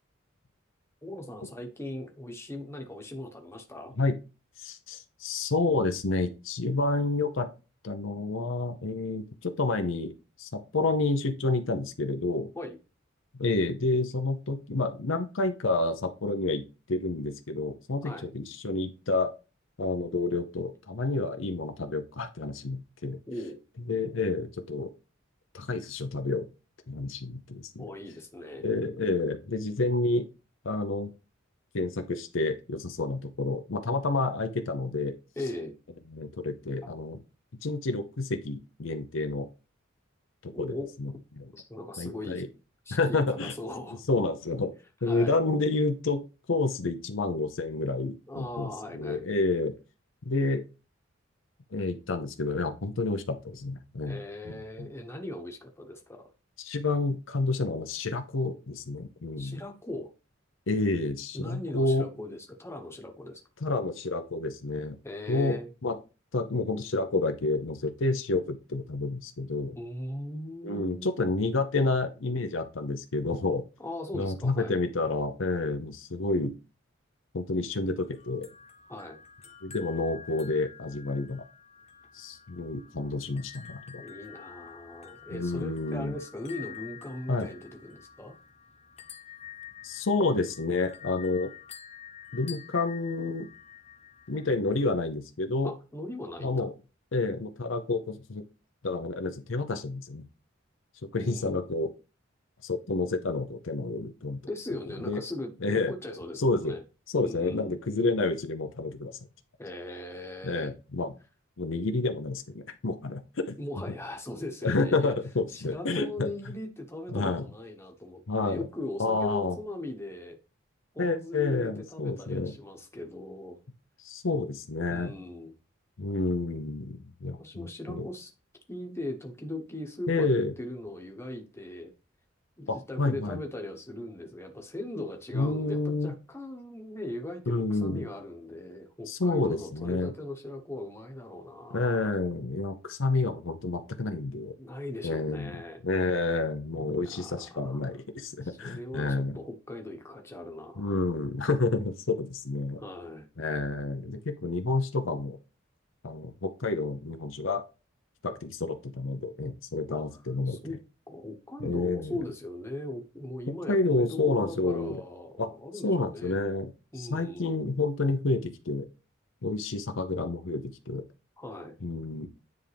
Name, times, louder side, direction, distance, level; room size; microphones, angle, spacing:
voice 1, 1.0-3.9 12.5-12.8 18.0-18.3 23.3-23.6 27.8-28.6 35.4-35.7 40.5-40.9 41.5-42.5 42.9-44.0 45.0-45.4 48.3-49.3 54.1-56.3 59.4-60.1 61.3-63.4 65.0-65.7 69.7-71.3 73.8-74.7 78.9-79.2 84.0-88.4 95.6-96.7 101.1-101.5 104.5-106.8 107.2-107.8 109.6-110.7 113.6-115.2 115.5-120.4 120.9-123.6 124.9-125.5 127.4-128.3 128.7-131.9 132.6-142.1 144.6-145.8 146.7-147.8 148.4-151.0 152.8-153.3 159.9-160.1 160.5-160.8 161.1-166.4 166.9-167.6 171.4-171.8, left 1 dB, 15° left, 1.1 m, -39 dB
voice 2, 4.6-7.5 7.8-10.1 10.4-12.5 13.4-19.3 19.8-23.2 23.9-24.9 25.5-26.5 26.9-27.9 28.6-30.3 30.6-31.1 31.7-35.1 36.1-37.2 37.6-39.5 40.4-41.5 42.0-42.5 42.9-43.5 44.1-44.7 45.0-46.2 46.5-48.7 48.9-49.7 50.2-50.6 51.7-54.9 56.6-59.6 60.7-62.1 63.6-65.0 65.3-66.0 66.3-69.8 70.6-73.6 74.1-76.5 77.3-78.5 79.6-81.4 82.1-84.0 85.3-86.1 87.3-87.5 89.8-91.5 92.3-93.5 94.3-95.7 96.4-96.7 97.1-98.4 98.8-100.3 101.1-101.9 102.6-104.4 105.1-105.2 105.6-105.9 106.4-106.8 107.1-109.2 110.4-111.1 111.6-113.6 114.6-116.3 117.1-117.4 118.3-118.7 119.0-119.6 121.0-122.5 124.0-125.1 126.0-128.1 130.1-130.5 132.7-133.4 135.3-136.1 137.5-138.1 139.1-140.1 141.7-144.5 145.0-149.4 150.8-152.8 153.4-155.4 156.0-157.6 158.2-160.6 161.6-162.1 163.7-165.0 165.4-165.5 165.8-166.7 167.0-168.9 169.4-171.0 171.8-172.3, left 3 dB, 75° left, 0.7 m, -29 dB
sound 1, 78.0-94.9, left 8 dB, 35° left, 1.1 m, -49 dB
9.6 x 3.6 x 3.4 m
head